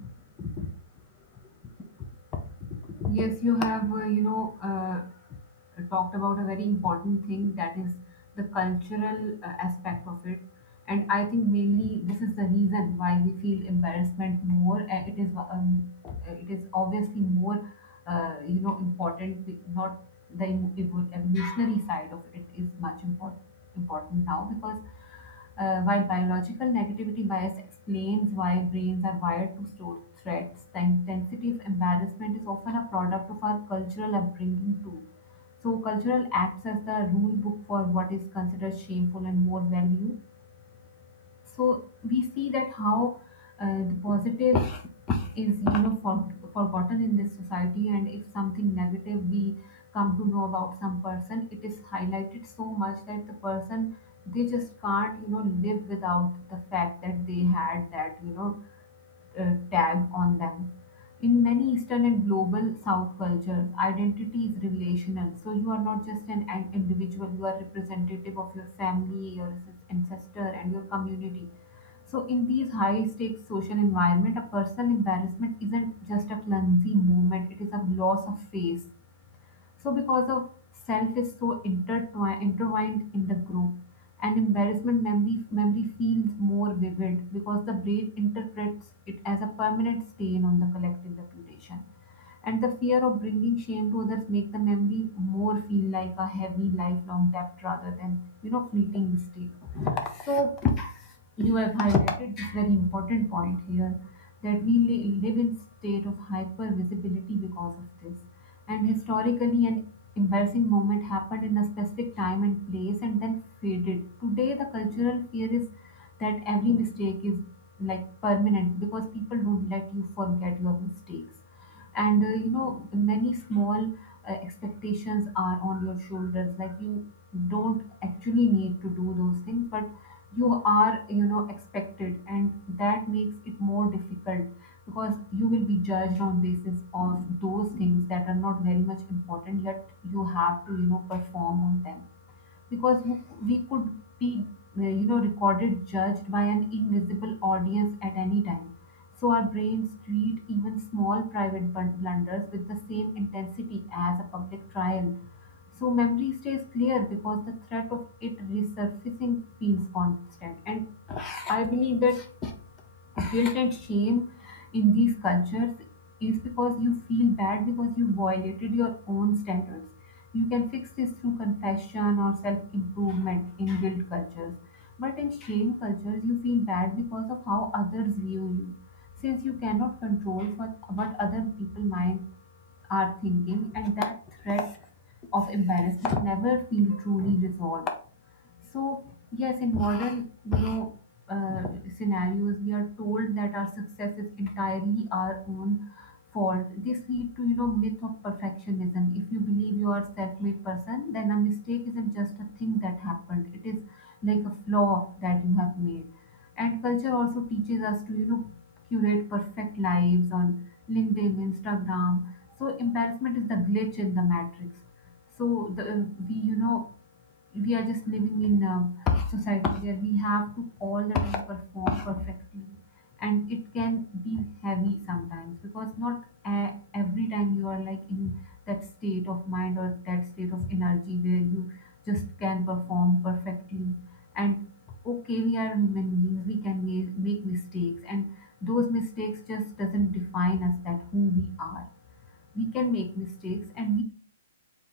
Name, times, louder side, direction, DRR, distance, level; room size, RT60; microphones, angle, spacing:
voice 1, 2.7-5.1 5.8-8.0 8.4-10.4 10.9-17.7 18.1-19.9 20.3-23.3 23.7-27.5 27.9-30.0 30.2-30.5 30.7-35.0 35.6-40.1 41.6-53.9 54.3-58.6 59.3-60.7 61.2-71.5 72.1-78.8 79.8-80.5 80.9-83.8 84.2-88.7 89.1-91.8 92.3-101.0 101.4-104.0 104.4-105.6 105.8-108.2 108.7-109.8 110.2-115.7 116.0-117.4 117.8-121.2 121.7-127.0 127.3-142.0 142.7-148.7 149.2-155.1 155.7-162.5 163.1-165.9 166.2-169.8 170.3-174.5 175.0-178.7 179.2-182.2 182.9-184.7 185.3-187.9 188.7-190.9 191.3-206.1 206.6-208.6 208.9-210.6 210.9-212.3 212.6-214.7 215.4-216.9 217.5-222.8 223.2-228.4 228.7-231.7 232.1-234.0 234.3-234.6 235.0-238.3 238.6-241.9 242.5-244.0, left 1 dB, 15° left, 3 dB, 0.6 m, -28 dB
4.2 x 2.8 x 3.7 m, 0.38 s
hypercardioid pair, 170°, 0 cm